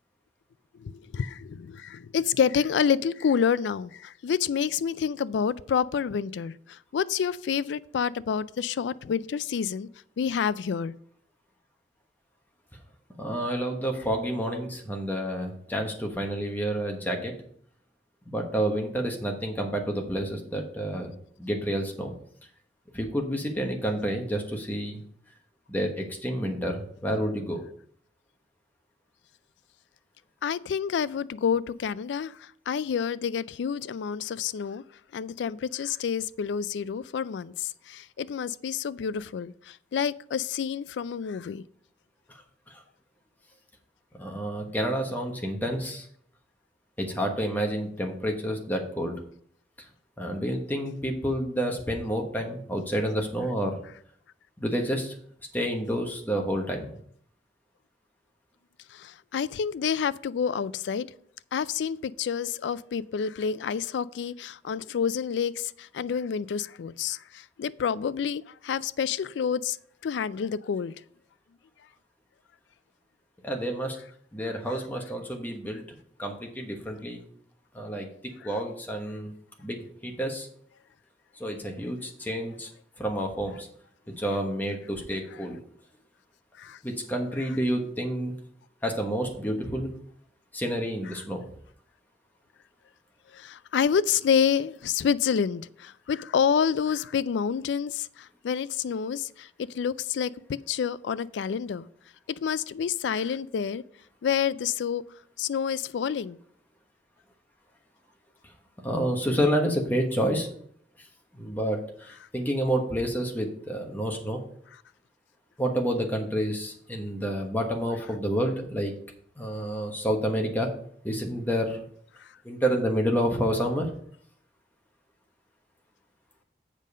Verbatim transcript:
It's getting a little cooler now, which makes me think about proper winter. What's your favorite part about the short winter season we have here? Uh, I love the foggy mornings and the chance to finally wear a jacket. But uh, winter is nothing compared to the places that uh, get real snow. If you could visit any country just to see their extreme winter, where would you go? I think I would go to Canada. I hear they get huge amounts of snow and the temperature stays below zero for months. It must be so beautiful, like a scene from a movie. Uh, Canada sounds intense. It's hard to imagine temperatures that cold. Uh, do you think people there spend more time outside in the snow, or do they just stay indoors the whole time? I think they have to go outside. I've seen pictures of people playing ice hockey on frozen lakes and doing winter sports. They probably have special clothes to handle the cold. Yeah, they must. Their house must also be built completely differently, uh, like thick walls and big heaters. So it's a huge change from our homes, which are made to stay cool. Which country do you think has the most beautiful scenery in the snow? I would say Switzerland. With all those big mountains, when it snows, it looks like a picture on a calendar. It must be silent there where the so- snow is falling. Uh, Switzerland is a great choice, but thinking about places with uh, no snow, what about the countries in the bottom half of the world, like uh, South America? Isn't there winter in the middle of our summer?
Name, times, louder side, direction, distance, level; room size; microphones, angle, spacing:
voice 1, 0.8-9.9 10.2-10.9 30.4-34.8 35.1-41.6 58.9-61.1 61.5-69.8 70.0-70.9 86.6-86.8 93.3-99.5 99.7-100.3 100.7-101.9 102.4-103.8 104.2-105.0 105.4-106.4, left 7 dB, 90° left, 0.3 m, -28 dB
voice 2, 13.2-17.3 18.3-21.1 21.4-22.1 22.9-25.0 25.7-27.6 42.3-42.8 44.2-46.0 47.0-49.1 50.2-53.8 54.6-55.1 55.5-56.9 73.4-74.0 74.3-75.8 76.2-77.2 77.7-78.1 78.4-79.3 79.6-80.5 81.4-82.7 83.0-83.7 84.2-85.6 86.8-88.3 88.8-89.9 90.5-91.4 108.8-110.5 111.3-114.4 115.6-118.9 119.4-120.7 121.0-121.8 122.4-123.9, equal, 10° left, 1.2 m, -29 dB
7.4 x 5.2 x 5.4 m
head